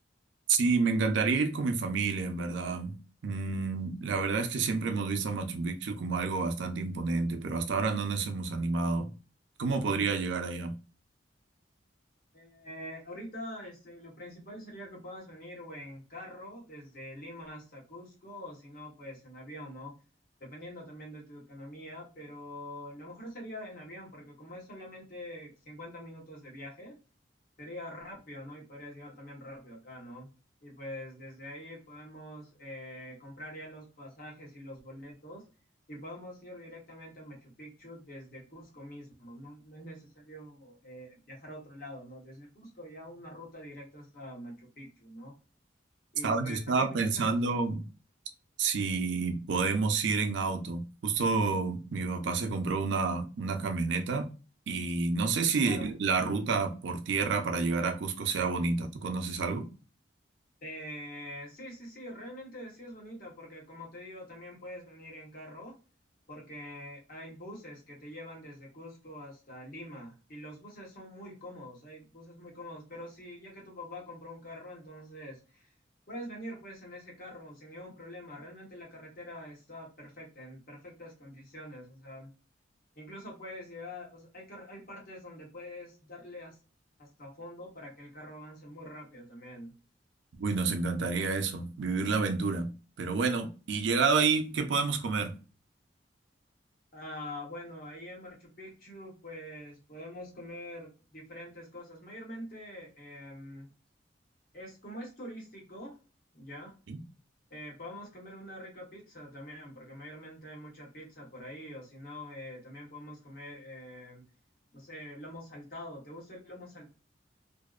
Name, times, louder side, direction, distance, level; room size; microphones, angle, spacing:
voice 1, 0.5-9.1 9.6-10.7 46.2-47.8 48.6-54.3 54.7-59.7 90.3-95.4 106.9-107.0, right 4 dB, 90° right, 0.5 m, -29 dB
voice 2, 12.3-19.9 20.4-27.0 27.6-30.3 30.6-35.4 35.9-45.3 46.1-47.6 55.6-55.9 60.6-65.7 66.3-75.7 76.1-82.3 82.9-86.6 87.0-89.7 96.9-103.7 104.5-106.0 106.3-106.7 107.5-114.2 114.7-116.9, left 1 dB, 55° left, 1.1 m, -45 dB
2.6 x 2.1 x 2.3 m
head